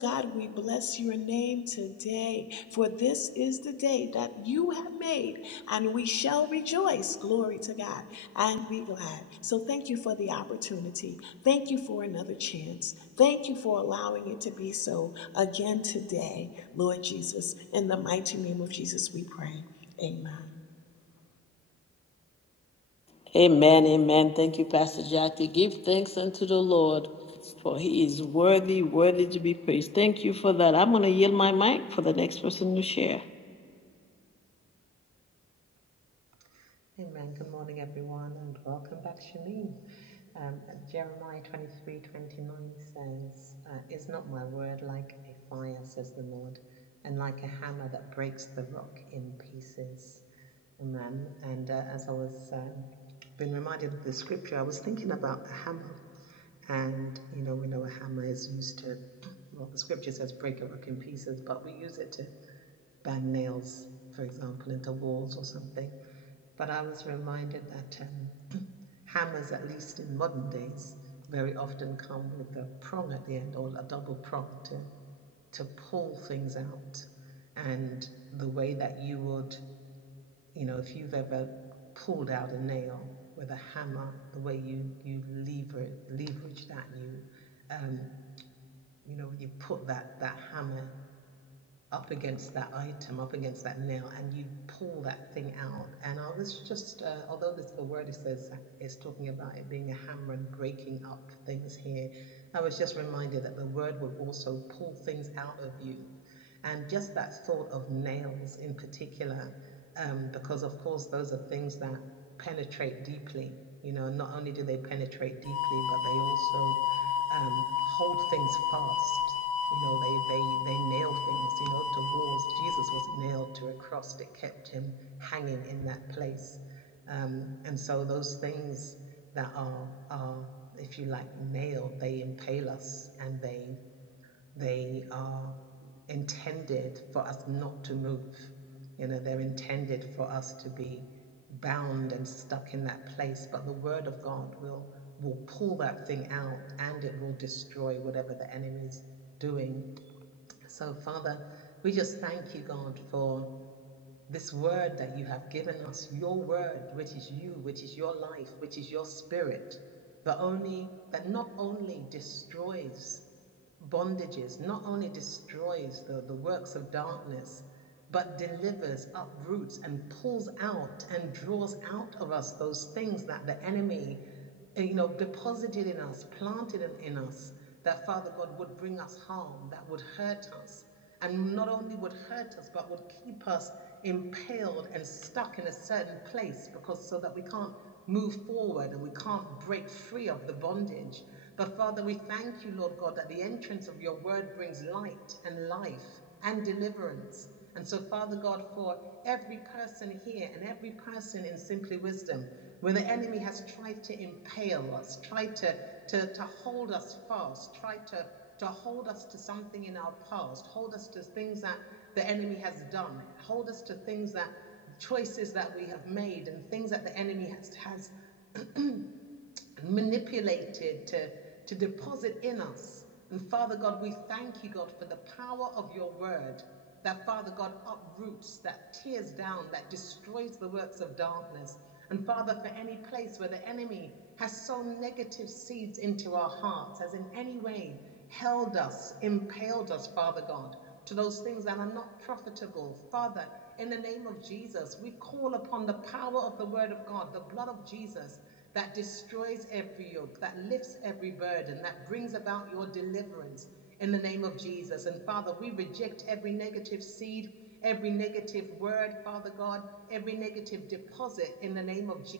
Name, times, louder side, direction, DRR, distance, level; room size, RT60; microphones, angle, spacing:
voice 1, 0.0-12.9 13.2-19.7 20.0-20.6, left 8 dB, 85° left, 15 dB, 0.5 m, -31 dB
voice 2, 23.3-27.1 27.6-33.2, left 4 dB, 20° left, 13 dB, 0.4 m, -24 dB
voice 3, 36.5-46.6 47.0-50.1 50.8-53.0 53.4-62.6 63.0-63.8 64.1-66.3 66.6-68.7 69.1-70.9 71.3-75.0 75.5-77.1 77.6-79.6 80.6-81.5 82.0-88.1 89.1-90.9 91.9-101.2 101.5-109.6 109.9-112.0 112.4-113.5 113.8-119.4 119.7-128.9 129.3-133.9 134.2-138.5 139.0-141.1 141.5-149.0 149.4-149.9 150.6-153.5 154.3-159.6 160.2-163.2 163.8-167.6 168.1-174.4 174.8-177.5 177.8-180.8 181.2-183.7 184.0-187.7 188.1-197.4 197.7-202.5 202.8-205.8 206.1-208.3 208.6-211.8 212.1-214.5 214.9-219.0 219.6-221.3 221.7-223.0 223.3-226.6 227.0-231.8 232.1-234.1 234.4-240.8 241.1-243.5 243.8-248.4 248.7-253.6 254.0-257.5 257.8-262.3, right 6 dB, 70° right, 12 dB, 0.7 m, -36 dB
sound 1, 115.5-123.1, left 9 dB, 50° left, 1.2 m, -30 dB
23.5 x 9.7 x 5.5 m, 2.5 s
wide cardioid pair, 70°, 29 cm